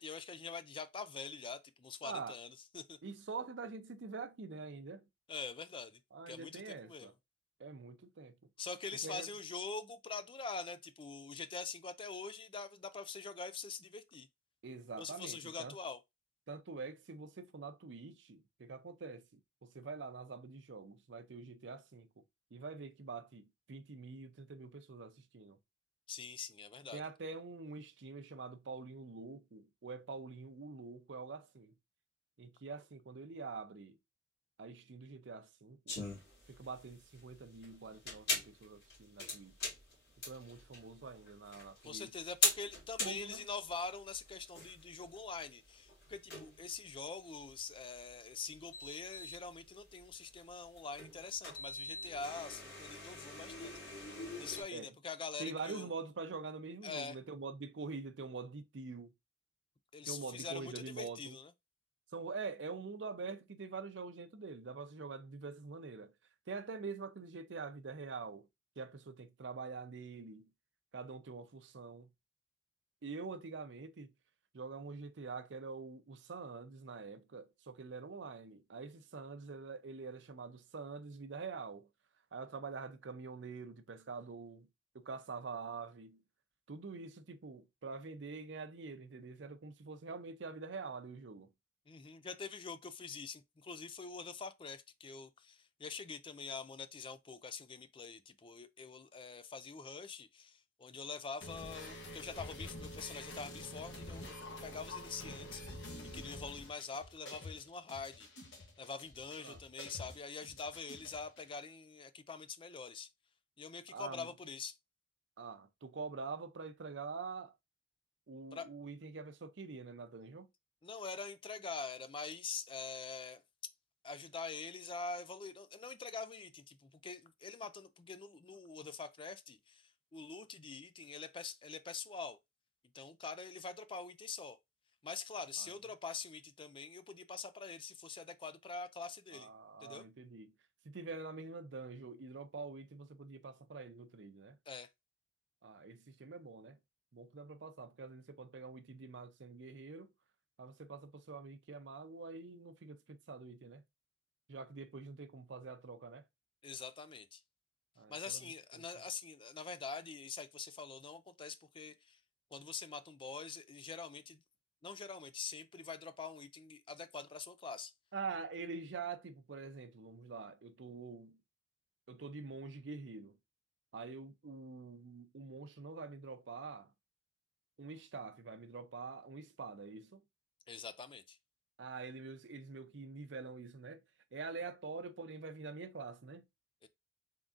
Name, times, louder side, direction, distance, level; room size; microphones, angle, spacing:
voice 1, 0.0-3.0 5.3-6.0 6.3-7.1 8.6-14.3 15.0-16.0 26.1-27.0 41.8-54.1 54.4-55.9 56.8-57.2 59.9-61.5 91.9-104.4 104.6-105.6 106.1-108.3 108.8-113.1 113.6-114.8 118.5-118.7 120.8-123.4 124.0-129.8 130.1-132.4 132.9-134.6 135.0-139.5 139.8-140.0 144.7-144.9 156.6-157.4 158.1-162.2 162.5-164.4 164.8-167.9 180.7-181.4 186.8-186.9, left 5 dB, 30° left, 0.4 m, -45 dB
voice 2, 2.0-2.4 3.0-5.1 6.1-7.1 7.6-8.4 9.0-9.3 14.6-15.7 16.5-22.1 22.5-25.6 26.9-31.7 32.4-34.0 34.6-35.9 36.5-39.5 40.2-42.1 43.0-43.5 54.7-54.9 55.4-59.1 60.1-61.4 62.1-66.1 66.5-68.5 68.8-70.5 70.9-72.1 73.0-74.1 74.5-81.9 82.3-84.7 84.9-86.2 86.7-91.5 109.4-109.6 113.9-114.3 115.4-117.5 118.3-120.5 135.6-135.7 139.3-140.5 140.8-144.6 145.6-146.8 147.1-150.1 150.6-153.8 154.5-156.2 158.0-158.8 168.1-171.4 172.1-173.3 173.9-176.9 177.8-180.2 181.8-184.0 184.3-186.5, right 4 dB, 80° right, 0.6 m, -45 dB
sound 1, 35.9-54.6, left 2 dB, 60° left, 2.5 m, -42 dB
sound 2, 101.4-111.4, left 1 dB, 80° left, 1.1 m, -48 dB
3.7 x 3.6 x 2.5 m
head